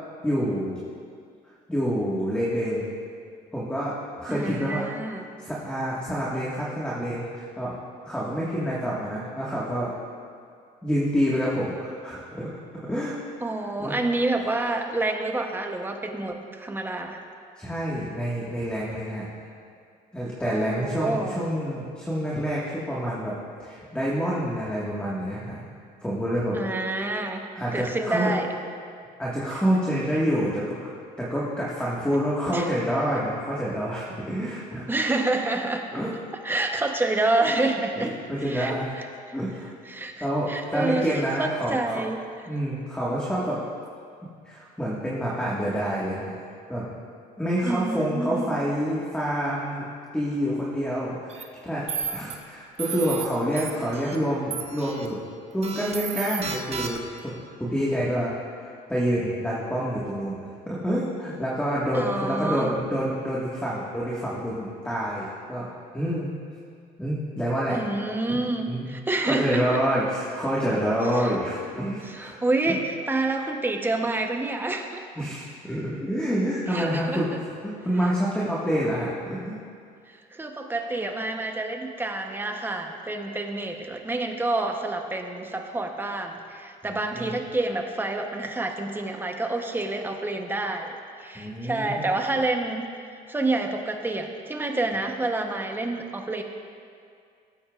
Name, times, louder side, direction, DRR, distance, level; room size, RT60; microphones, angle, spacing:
voice 1, 0.2-0.8 1.7-2.9 3.5-3.9 4.2-4.8 5.4-7.7 8.0-9.9 10.8-13.2 13.8-13.9 17.6-19.2 20.1-23.3 23.6-25.6 26.0-26.6 27.5-28.3 29.2-30.8 31.2-34.9 35.9-36.1 38.0-38.9 39.3-39.7 40.2-41.8 42.5-43.6 44.2-46.3 46.7-46.8 47.4-49.9 50.1-51.9 52.1-55.2 55.5-60.4 60.6-65.7 65.9-66.3 67.0-67.8 68.7-68.9 69.2-72.4 72.7-72.8 75.2-77.3 77.6-79.6 86.8-87.3 91.3-92.1, equal, 5° left, -7 dB, 1.7 m, -27 dB
voice 2, 4.3-5.2 13.4-17.2 20.4-21.4 26.5-27.5 27.7-28.5 32.1-32.2 32.5-32.7 34.9-35.8 36.4-38.1 38.4-39.4 39.8-42.2 47.6-48.6 61.9-62.8 67.7-69.8 71.2-71.3 72.0-75.3 76.7-77.2 80.1-96.4, right 2 dB, 10° right, 3 dB, 0.9 m, -28 dB
sound 1, 51.3-51.4 51.9-52.3 52.8-53.3 53.6-54.2 54.5-55.1 55.6-57.2, right 6 dB, 40° right, 0.9 m, -33 dB
17.5 x 8.6 x 2.5 m, 2.3 s
cardioid pair, 110°, 17 cm